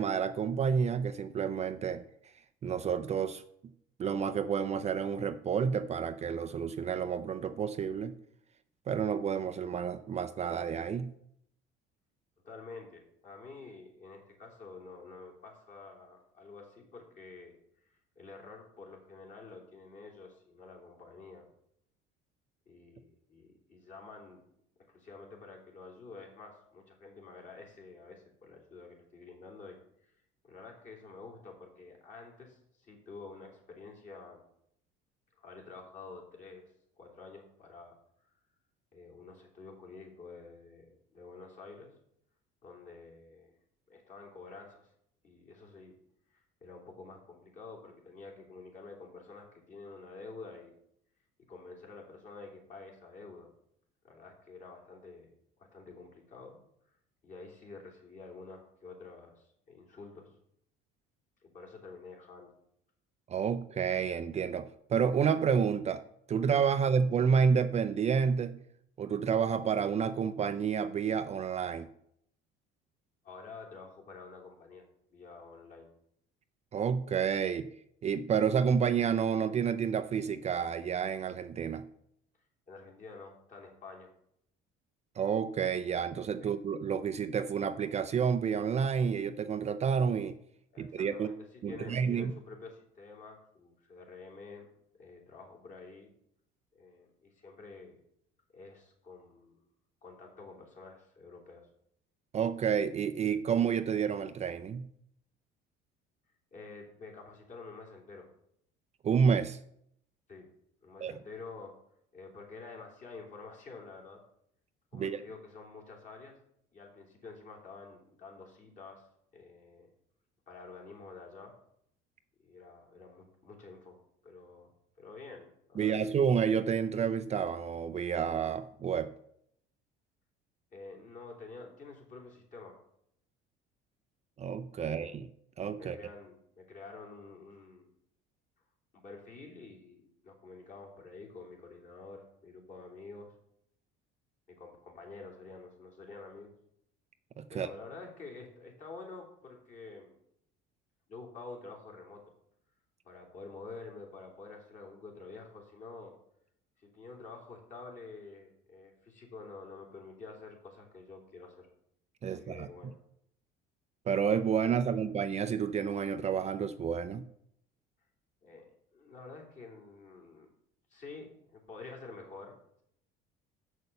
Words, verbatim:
de la compañía que simplemente nosotros lo más que podemos hacer es un reporte para que lo solucione lo más pronto posible, pero no podemos hacer más, más nada de ahí. Totalmente. A mí, en este caso, no, no me pasa algo así porque el error por lo general lo tienen ellos y no la compañía. Y, y- y llaman exclusivamente para que lo ayude. Es más, mucha gente me agradece a veces por la ayuda que le estoy brindando y la verdad es que eso me gusta porque antes sí tuve una experiencia, habré trabajado tres, cuatro años para eh, unos estudios jurídicos de, de- de Buenos Aires, donde estaba en cobranzas y eso sí era un poco más complicado porque tenía que comunicarme con personas que tienen una deuda y, y convencer a la persona de que pague esa deuda. La verdad es que era bastante, bastante complicado y ahí sí recibía algunas que otras insultos y por eso terminé dejando. Ok, entiendo. Pero una pregunta, ¿tú trabajas de forma independiente o tú trabajas para una compañía vía online? Ahora trabajo para una compañía vía online. Ok, y, pero esa compañía no, no tiene tienda física allá en Argentina. En Argentina no, está en España. Ok, ya, entonces tú Sí, lo que hiciste fue una aplicación vía online y ellos te contrataron y, y te dieron exactamente. Sí, un tienen, tienen su training. propio sistema, su C R M, eh, trabajo por ahí eh, y siempre es con contacto con personas europeas. Ok, y, y cómo ellos te dieron el training. Eh, me capacitaron un mes entero, Un mes. sí, un mes entero, eh, porque era demasiada información, la verdad. Como te Bien. digo que son muchas áreas y al principio encima estaban dando citas eh, para organismos de allá y era, era mu- mucha info, pero, pero bien, la verdad Vía que Zoom ellos te entrevistaban o vía web. eh, no tenían, tienen su propio sistema. Ok, ok. Me crean, me crearon un, un- un perfil y nos comunicamos por ahí con mi coordinador, mi grupo de amigos, mi com- compañeros serían, no, no serían amigos. Ok. Pero la verdad es que est- está bueno porque yo buscaba un trabajo remoto para poder moverme, para poder hacer algún que otro viaje, o si no, si tenía un trabajo estable, eh, físico, no, no me permitía hacer cosas que yo quiero hacer. Así que Exacto. bueno, Pero es buena esa compañía, si tú tienes un año trabajando, es buena. eh, la verdad es que mm, sí, podría ser mejor,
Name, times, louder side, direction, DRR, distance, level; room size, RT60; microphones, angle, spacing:
voice 1, 0.0-2.0 2.6-3.4 4.0-8.1 8.9-11.1 63.3-66.0 66.3-68.6 69.0-71.9 76.7-77.7 78.0-81.8 85.2-90.3 90.8-91.3 91.6-92.3 102.3-104.9 109.0-109.6 111.0-111.1 114.9-115.2 125.8-129.1 134.4-135.3 135.6-136.0 147.4-147.7 162.2-162.7 164.1-167.3, right 7 dB, 35° right, 10 dB, 0.5 m, -30 dB
voice 2, 12.4-17.6 17.8-21.5 22.7-24.4 24.9-30.1 30.4-34.4 35.4-36.6 37.0-38.0 38.9-41.9 42.6-43.5 43.9-44.9 45.2-45.9 46.3-50.7 51.5-53.5 54.0-55.3 55.6-56.6 57.2-60.3 61.4-62.5 73.2-75.9 82.7-84.1 86.4-86.5 90.7-94.7 95.0-96.1 96.7-98.0 98.5-99.6 100.0-101.7 106.5-108.3 110.3-110.5 110.8-111.7 112.1-114.2 114.9-116.4 116.7-119.1 119.3-119.9 120.5-121.5 122.4-124.0 124.2-124.7 125.0-126.3 130.7-132.8 134.9-135.2 135.8-137.9 139.0-143.3 144.6-146.5 147.5-150.2 151.1-152.2 153.0-156.1 156.8-161.7 162.2-163.0 168.4-170.5 170.9-172.6, left 4 dB, 40° left, 1 dB, 3.1 m, -49 dB
6.8 x 6.3 x 6.8 m, 0.71 s
cardioid pair, 105°, 19 cm